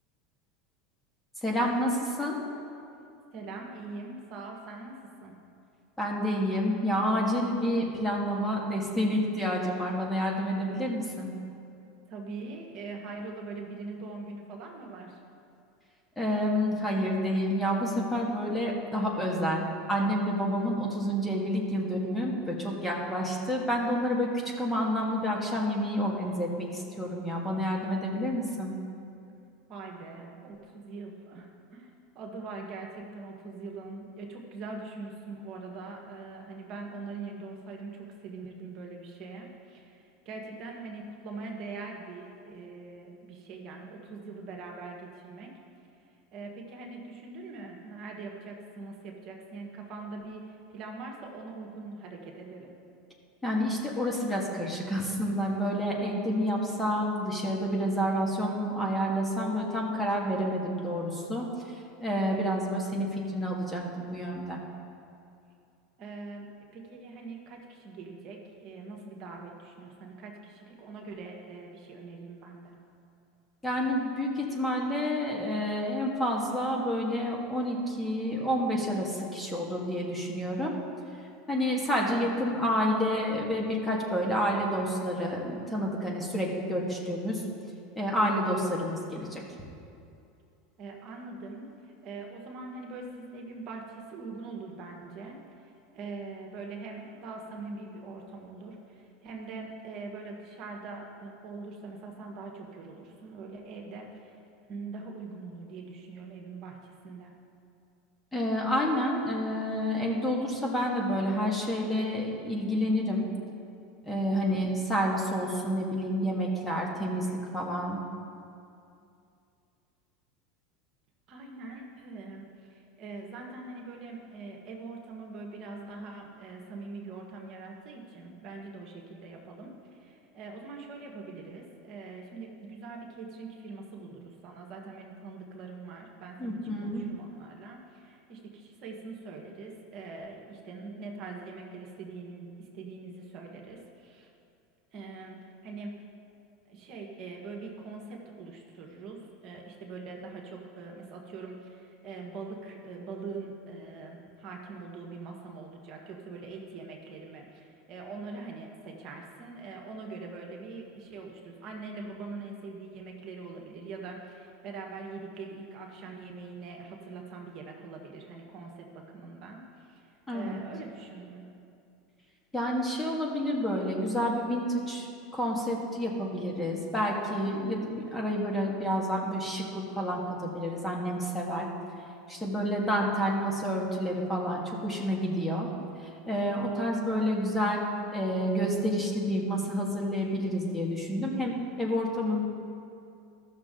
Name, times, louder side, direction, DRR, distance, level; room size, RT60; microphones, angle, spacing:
voice 1, 1.4-2.4 6.0-11.3 16.2-28.7 53.4-64.6 73.6-80.8 81.5-87.4 88.0-89.4 108.3-113.3 114.0-118.0 136.4-137.0 170.3-170.6 172.5-175.1 175.3-181.7 182.3-185.7 186.0-187.8 188.1-192.4, equal, 10° left, -2 dB, 1.8 m, -29 dB
voice 2, 3.3-5.3 12.1-15.2 29.7-45.6 46.3-52.8 66.0-72.8 90.8-104.4 104.7-107.3 121.3-144.3 144.9-145.4 145.6-146.0 146.6-170.1 170.3-171.4, right 3 dB, 50° right, 0 dB, 1.5 m, -43 dB
14.0 x 6.4 x 3.8 m, 2.5 s
hypercardioid pair, 105°, 0 cm